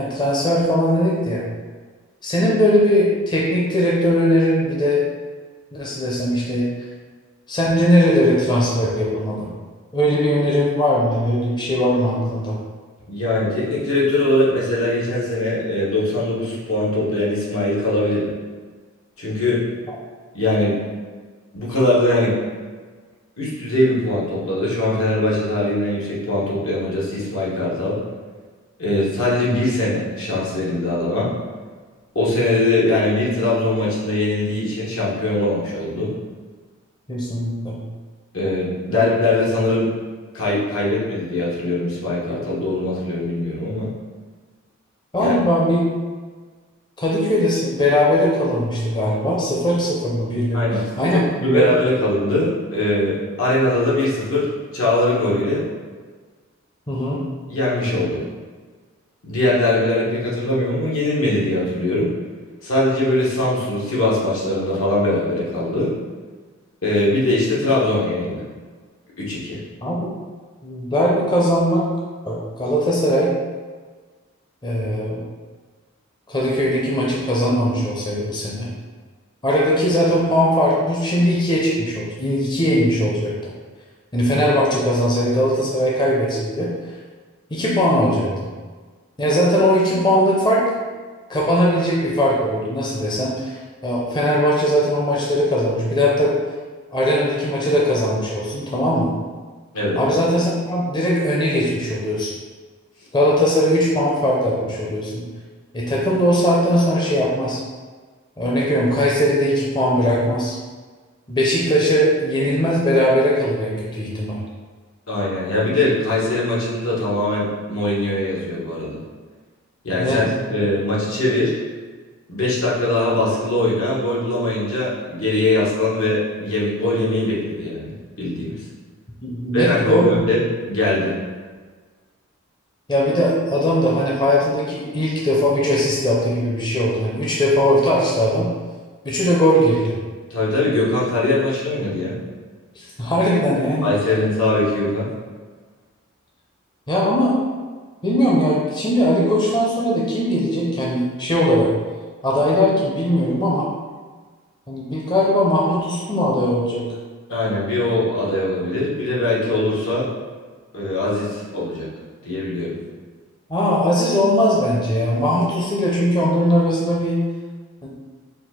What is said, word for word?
Transfer falan dedik de. Senin böyle bir teknik direktör önerin, bir de nasıl desem işte, sence nerelere transfer yapılmalı? Öyle bir önerin var mı? Öyle bir şey var mı aklında? Yani teknik direktör olarak mesela geçen sene e, doksan dokuz puan toplayan İsmail kalabilir mi? Çünkü yani bu kadar da yani üst düzey bir puan topladı. Şu an Fenerbahçe tarihinin en yüksek puan toplayan hocası İsmail Kartal. E, sadece bir sene şans verildi adama. O senede de yani bir Trabzon maçında yenildiği için şampiyon olmamış oldu. Kesinlikle. E, derbilerde sanırım kay kaybetmedi diye hatırlıyorum İsmail Kartal. Doğru mu hatırlıyorum bilmiyorum ama. Galiba bir Kadıköy'de berabere kalınmıştı galiba. sıfır sıfır mı? Bir Aynen. Aynen. Bir berabere kalındı. Ee, Arenada da bir sıfır Çağlar'ın golüyle Hı hı. yenmiş oldu. Diğer derbilerde pek hatırlamıyorum ama yenilmedi diye hatırlıyorum. Sadece böyle Samsun, Sivas maçlarında falan berabere kaldı. Ee, bir de işte Trabzon yenildi. üç iki. Abi, derbi kazanmak, bak, Galatasaray eee Kadıköy'deki maçı kazanmamış olsaydı bu sene, aradaki zaten puan farkı şimdi ikiye çıkmış oldu. Yani ikiye inmiş olacaktı. Yani Fenerbahçe kazansaydı, Galatasaray kaybetseydi iki puan alacaktı. Yani zaten o iki puanlık fark kapanabilecek bir fark oldu. Nasıl desem, ya Fenerbahçe zaten o maçları kazanmış. Bir de hatta arenadaki maçı da kazanmış olsun, tamam mı? Evet. Abi zaten sen direkt öne geçmiş oluyorsun. Galatasaray üç puan fark atmış oluyorsun. E takım da o saatten sonra şey yapmaz. Örnek veriyorum, Kayseri'de iki puan bırakmaz. Beşiktaş'ı yenilmez, berabere kalır en kötü ihtimal. Aynen. Ya bir de Kayseri maçında tamamen Mourinho'ya yazıyor bu arada. Yani evet. Sen e, maçı çevir, beş dakika daha baskılı oyna, gol bulamayınca geriye yaslan ve yem, gol yemeyi bekledi yani bildiğimiz. Ve ben gol geldi. Ya bir de adam da hani hayatındaki ilk defa üç asist yaptığı gibi bir şey oldu. Yani üç defa orta açtı adam. üçü de gol girdi. Tabii tabii, Gökhan kariyer maçta oynadı ya. Harbiden ya. Kayseri'nin sağ beki Gökhan. Ya ama bilmiyorum ya, şimdi Ali Koç'tan sonra da kim gelecek yani şey olarak, adaylar kim bilmiyorum ama hani bir galiba Mahmut Uslu mu aday olacak? Aynen, bir o aday olabilir. Bir de belki olursa e, Aziz olacak diye biliyorum. Aa, Aziz olmaz bence ya. Mahmut Uslu'yla, çünkü onların arasında bir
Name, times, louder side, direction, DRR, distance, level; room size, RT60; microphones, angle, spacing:
voice 1, 0.0-1.5 2.2-5.0 5.7-6.7 7.5-9.5 9.9-12.6 37.1-37.8 45.1-45.9 47.0-50.7 51.0-51.7 56.9-57.2 69.8-70.1 70.6-71.9 72.2-73.3 74.6-75.2 76.3-78.7 79.4-83.3 84.1-86.7 87.5-88.5 89.2-90.6 91.3-93.6 93.8-96.4 96.9-99.1 100.0-102.3 103.1-105.2 105.7-107.6 108.4-110.6 111.3-114.4 120.0-120.2 129.2-130.2 132.9-138.5 139.0-139.9 142.8-143.9 146.9-147.4 148.0-151.7 152.2-153.7 154.7-156.9 163.5-167.3 167.8-167.9, equal, 20° left, -4 dB, 0.6 m, -19 dB
voice 2, 13.1-18.3 19.2-19.7 20.3-20.8 21.5-22.4 23.4-28.0 28.8-31.3 32.1-36.1 38.3-39.9 40.3-43.9 45.2-45.3 50.5-55.6 57.5-58.2 59.2-62.2 62.6-66.0 66.8-68.4 69.2-69.6 99.7-100.0 115.1-119.0 119.8-120.2 120.5-121.5 122.3-128.6 129.5-131.2 140.3-142.2 143.8-145.1 157.3-160.1 160.7-161.9 162.2-162.8, left 2 dB, 75° left, -6 dB, 1.2 m, -21 dB
4.3 x 2.4 x 4.2 m, 1.4 s
head